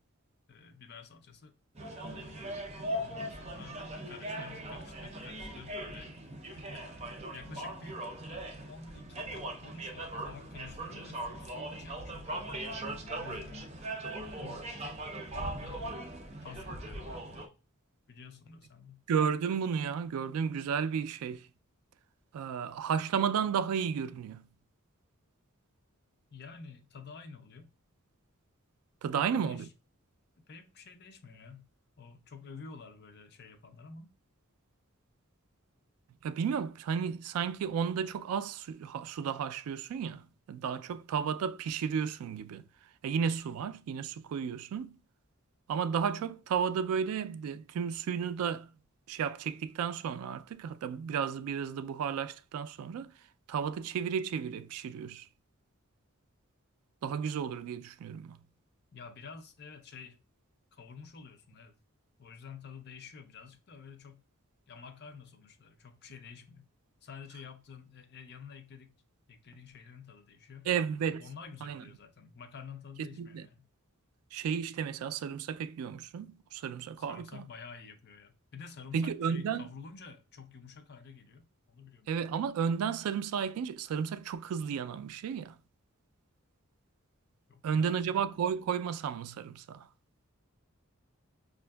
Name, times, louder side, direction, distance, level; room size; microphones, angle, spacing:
voice 1, 0.5-1.6 3.0-6.2 6.6-6.9 7.3-8.0 8.7-13.7 14.4-15.0 15.3-15.9 16.4-17.5 18.1-19.0 26.3-27.7 29.1-29.7 30.5-31.7 32.0-34.1 58.9-60.2 60.7-61.8 62.2-64.2 64.7-66.7 67.0-68.9 69.3-70.7 71.0-73.7 77.0-82.3 87.5-88.2, left 5 dB, 50° left, 0.5 m, -50 dB
sound 1, 1.7-17.5, right 1 dB, 30° right, 0.5 m, -40 dB
voice 2, 19.1-21.4 22.3-24.4 29.0-29.7 36.2-42.6 43.0-45.0 45.7-48.7 49.1-53.1 53.5-55.2 57.0-58.4 70.7-71.2 71.6-71.8 73.2-73.4 74.3-77.4 78.9-79.7 82.1-85.5 87.6-89.9, right 7 dB, 80° right, 0.3 m, -33 dB
5.3 x 2.5 x 2.2 m
head